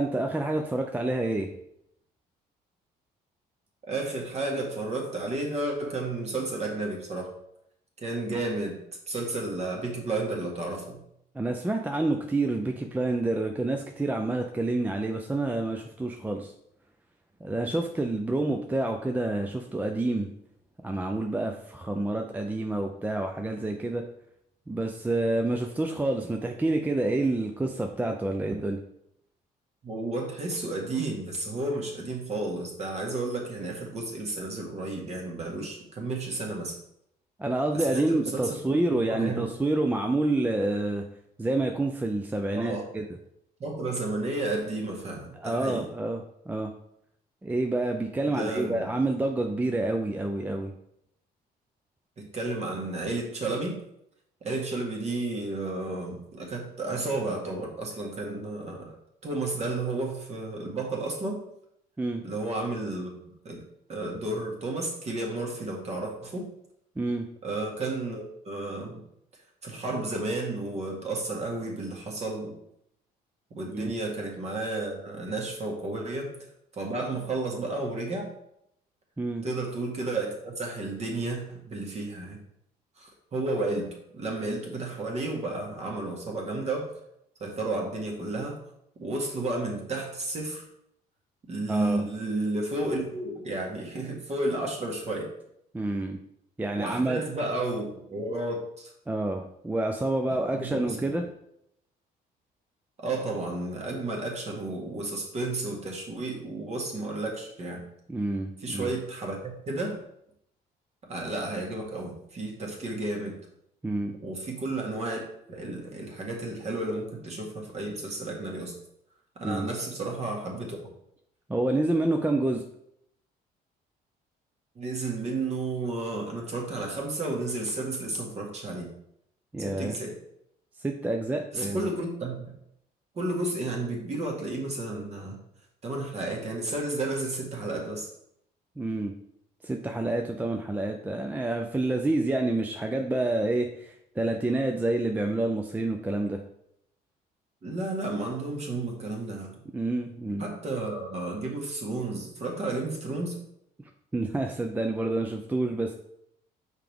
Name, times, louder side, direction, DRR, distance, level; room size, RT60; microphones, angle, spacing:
voice 1, 0.0-1.5 11.3-16.5 17.4-20.3 20.8-24.0 24.7-28.8 37.4-41.0 41.4-43.0 45.4-46.7 47.4-50.7 62.0-62.2 67.0-67.3 73.7-73.9 79.2-79.4 91.7-92.0 95.7-96.2 96.6-97.2 99.1-101.2 108.1-108.9 113.8-114.1 119.4-119.7 121.5-122.6 129.5-129.9 130.8-131.8 138.8-139.1 139.6-146.4 149.7-150.5 154.1-155.9, right 2 dB, 10° right, 4 dB, 0.4 m, -28 dB
voice 2, 3.9-7.3 8.0-8.8 9.1-11.0 29.8-36.8 37.7-38.6 39.1-39.5 42.5-42.8 43.6-45.9 48.3-48.9 52.2-53.8 54.4-58.9 59.2-61.4 62.2-63.2 63.4-63.6 63.9-66.5 67.4-69.0 69.6-72.5 73.5-76.3 76.7-78.3 79.4-82.4 83.0-87.0 87.4-88.6 89.0-90.6 91.5-95.3 96.8-98.9 100.6-101.2 103.0-107.8 108.6-110.0 111.1-113.4 114.2-115.2 115.5-118.7 119.4-120.8 124.7-128.9 129.6-130.2 131.5-132.5 133.1-135.4 135.8-138.1 147.6-149.6 150.4-153.4, right 2 dB, 40° right, 0 dB, 1.7 m, -32 dB
5.7 x 4.7 x 3.5 m, 0.76 s
cardioid pair, 110°, 17 cm